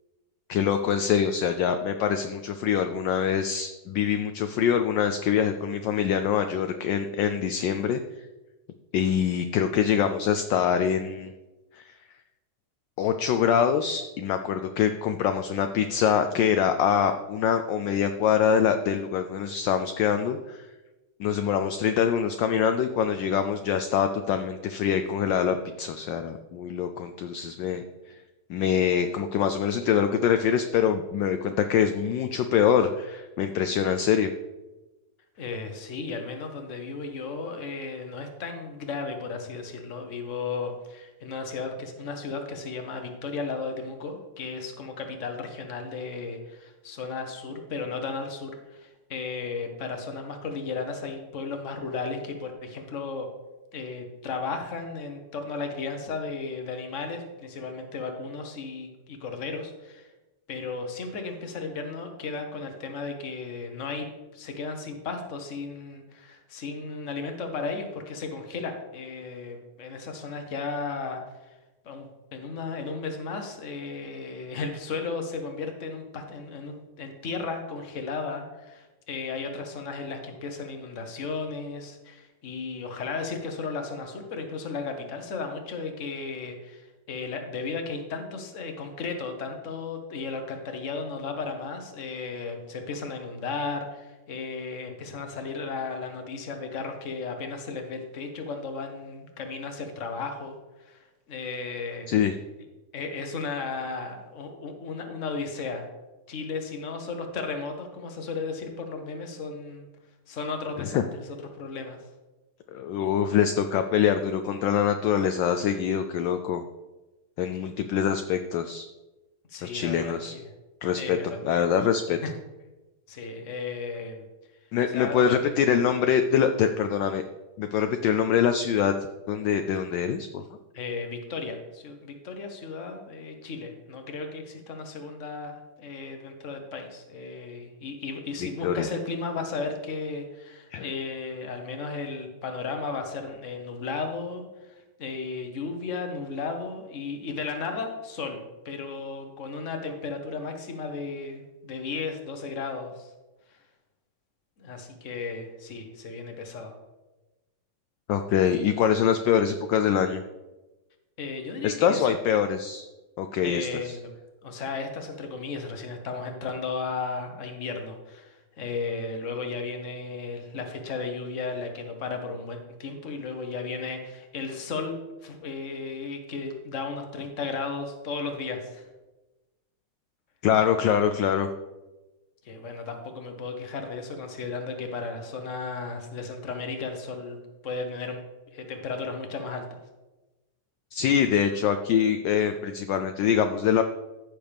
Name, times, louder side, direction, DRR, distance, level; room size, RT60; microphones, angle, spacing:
voice 1, 0.5-8.0 8.9-11.3 11.7-11.9 13.0-20.7 21.2-27.8 28.5-34.3 102.1-102.4 110.9-111.0 112.7-116.7 117.4-118.9 119.6-120.3 120.8-122.2 124.7-127.2 127.6-128.9 129.3-130.4 138.6-138.9 140.7-140.8 158.1-160.2 161.6-162.9 163.2-164.0 180.4-181.5 190.9-193.8, left 8 dB, 75° left, 8 dB, 1.1 m, -24 dB
voice 2, 35.4-53.3 53.7-60.1 60.5-64.1 64.3-71.6 71.8-102.1 102.9-105.9 106.3-109.9 110.3-111.3 111.6-112.0 119.5-120.4 120.9-121.4 122.2-122.3 123.1-124.2 124.9-125.4 130.7-153.1 153.5-153.6 154.6-156.7 161.2-162.1 163.4-164.1 164.4-174.9 175.2-178.9 182.4-188.2 188.5-189.8, left 4 dB, 45° left, 5 dB, 1.3 m, -35 dB
14.5 x 6.5 x 3.4 m, 1.1 s
omnidirectional pair, 2.3 m